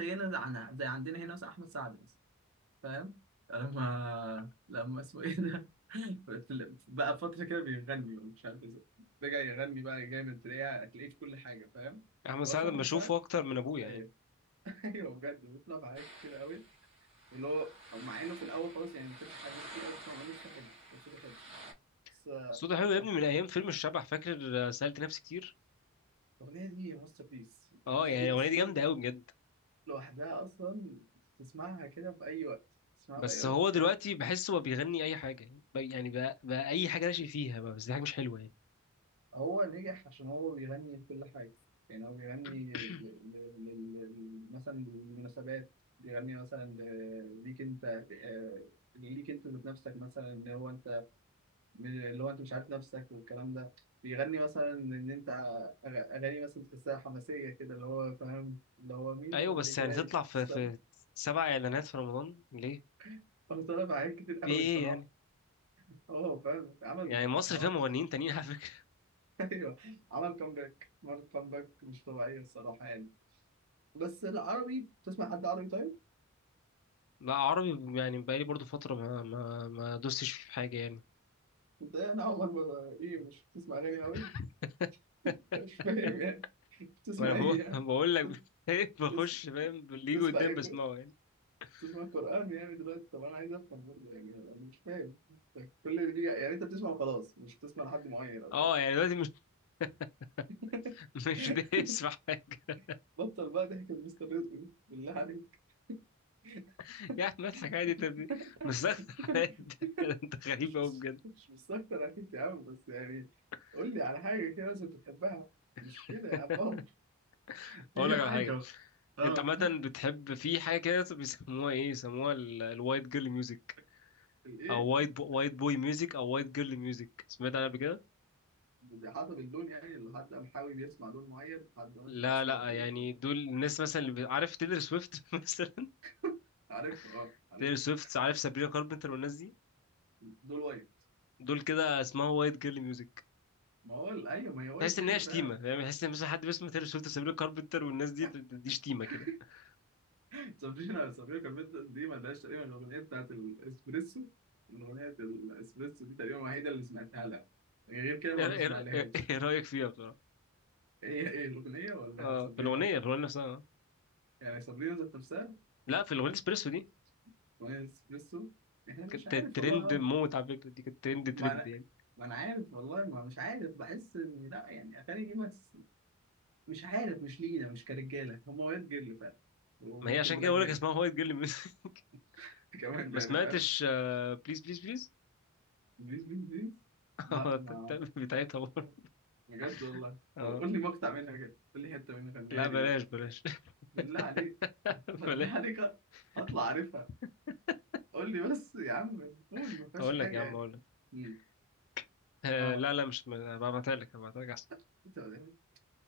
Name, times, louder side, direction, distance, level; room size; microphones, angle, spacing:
voice 1, 0.0-2.1 2.8-3.1 3.5-5.6 5.9-8.8 9.2-12.0 12.5-13.1 13.8-14.1 14.6-16.6 17.3-21.4 22.3-22.6 26.4-27.5 27.9-28.7 29.9-31.0 31.4-32.6 33.1-33.9 39.3-41.5 41.9-45.7 46.0-48.7 48.9-51.0 51.7-53.7 54.0-60.1 60.5-60.7 63.0-63.2 63.5-65.0 65.9-67.7 69.4-70.7 71.0-73.1 73.9-76.0 81.8-84.3 85.2-86.4 86.7-87.8 88.2-88.4 89.1-89.2 90.1-90.8 91.8-98.7 100.5-101.0 101.4-102.0 103.2-105.4 105.9-106.0 106.4-106.6 107.1-107.2 107.5-107.7 108.3-109.4 109.8-110.1 110.8-110.9 111.2-111.3 111.7-113.3 113.7-115.5 115.8-116.8 117.6-118.6 119.2-119.7 124.4-125.1 128.9-133.0 136.0-136.4 136.7-137.7 140.2-140.9 143.8-145.6 148.2-148.3 149.0-149.4 150.3-154.3 154.7-157.4 157.9-159.1 161.0-162.8 164.4-165.6 167.6-168.5 168.9-170.0 171.3-171.7 172.2-175.8 176.7-179.3 179.8-180.7 182.4-183.6 186.0-186.8 187.3-187.9 188.8-188.9 189.5-190.2 190.4-192.9 193.9-194.5 194.9-195.9 196.3-197.1 198.1-200.6 201.1-201.4 202.5-202.8 204.7-204.8 205.2-205.5, right 3 dB, 85° right, 0.7 m, -39 dB
voice 2, 12.2-14.0 22.5-25.5 27.9-29.2 33.2-38.5 42.4-43.0 59.3-60.8 61.2-62.8 64.5-65.0 67.0-68.8 77.2-81.0 84.2-84.5 87.2-88.4 88.7-91.1 91.7-91.8 98.5-99.3 101.2-102.6 106.8-108.3 108.6-109.0 109.3-109.5 110.0-110.1 110.5-111.2 115.9-116.1 116.5-116.8 117.5-118.5 119.2-123.6 124.7-127.1 127.4-128.0 132.1-135.9 137.6-139.5 141.4-143.0 144.8-149.3 158.4-160.1 162.2-163.6 165.9-166.8 169.1-170.7 171.0-171.8 180.0-181.7 182.4-182.5 183.1-185.1 187.2-187.6 187.9-188.7 189.7-189.8 190.4-190.6 192.5-193.6 194.9-195.5 199.6-200.7 202.0-202.1 202.4-204.6, left 7 dB, 85° left, 0.4 m, -34 dB
sound 1, 15.9-21.7, right 2 dB, 30° right, 1.1 m, -51 dB
4.0 x 2.3 x 2.7 m
head